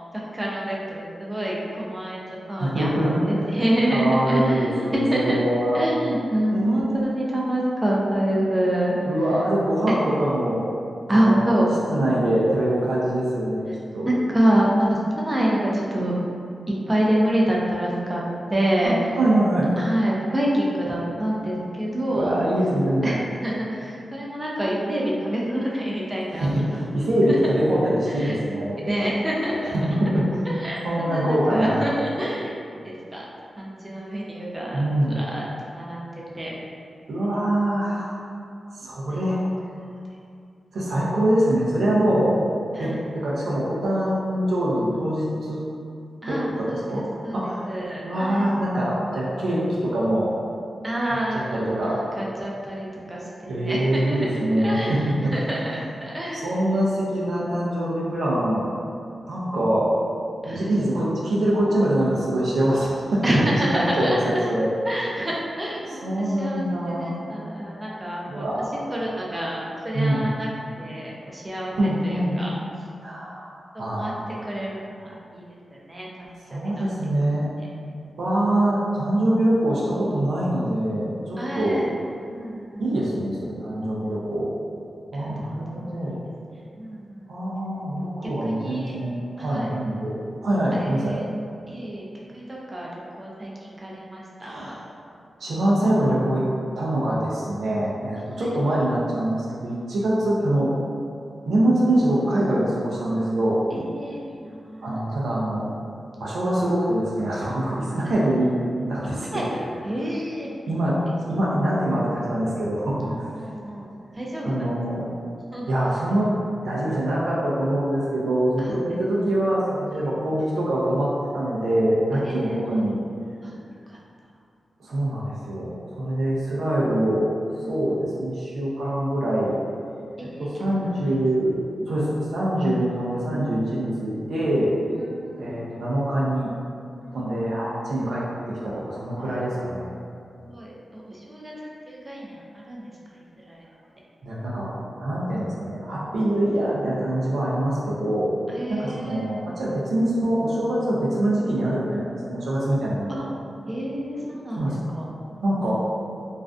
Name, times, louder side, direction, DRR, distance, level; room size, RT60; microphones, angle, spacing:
voice 1, 0.1-2.2 2.5-5.4 5.7-9.0 9.9-10.0 11.1-11.7 14.1-16.2 16.7-18.2 18.5-18.9 19.8-22.3 23.0-27.5 28.2-28.3 28.8-29.7 30.4-30.8 31.1-33.3 33.6-34.8 35.1-35.5 35.7-36.0 36.3-36.5 39.1-39.2 39.8-40.0 42.7-43.0 46.2-48.5 50.8-56.4 60.4-60.7 63.2-64.4 64.9-70.5 70.8-72.5 73.7-74.1 74.4-75.4 75.7-76.1 76.5-76.9 77.6-77.7 81.4-81.9 82.3-82.9 85.1-86.3 86.8-87.3 88.2-88.9 89.4-89.8 90.7-91.3 91.7-94.7 98.3-98.5 103.7-105.0 109.2-110.5 113.0-114.7 115.2-115.3 115.5-115.7 118.6-119.0 122.2-122.8 123.4-123.6 123.9-124.0 127.5-128.0 130.2-131.1 131.8-131.9 134.9-135.6 137.0-137.4 139.3-139.4 140.4-143.6 148.5-149.3 153.1-153.2 153.7-155.4, right 1 dB, 20° right, -4 dB, 0.4 m, -27 dB
voice 2, 2.6-3.3 3.9-5.8 6.5-7.0 9.1-10.7 11.1-11.5 11.9-13.7 13.9-14.1 18.8-19.7 22.1-23.2 26.3-29.0 29.7-30.3 30.8-31.8 34.7-35.2 37.1-38.2 38.8-39.4 40.7-42.4 42.8-45.6 46.2-47.0 47.3-47.7 48.0-50.3 51.5-52.0 53.5-55.3 56.3-58.7 59.3-59.9 60.4-63.2 63.6-64.7 66.0-67.1 68.2-69.0 69.9-70.3 71.8-72.4 73.0-74.1 76.5-77.5 78.2-81.8 82.8-84.5 85.1-86.2 87.3-90.1 90.4-91.2 94.4-94.9 95.4-96.5 96.8-100.7 101.5-103.6 104.8-105.7 106.2-108.5 108.9-109.3 110.7-111.0 111.3-113.1 114.4-115.1 115.7-116.3 116.6-123.0 124.8-127.3 127.7-129.6 130.4-134.7 135.4-136.5 137.1-139.9 144.2-148.3 148.7-153.2 154.5-154.8 155.4-155.7, right 1 dB, 85° right, -7 dB, 0.4 m, -24 dB
2.4 x 2.2 x 2.4 m, 2.4 s
wide cardioid pair, 110°, 0 cm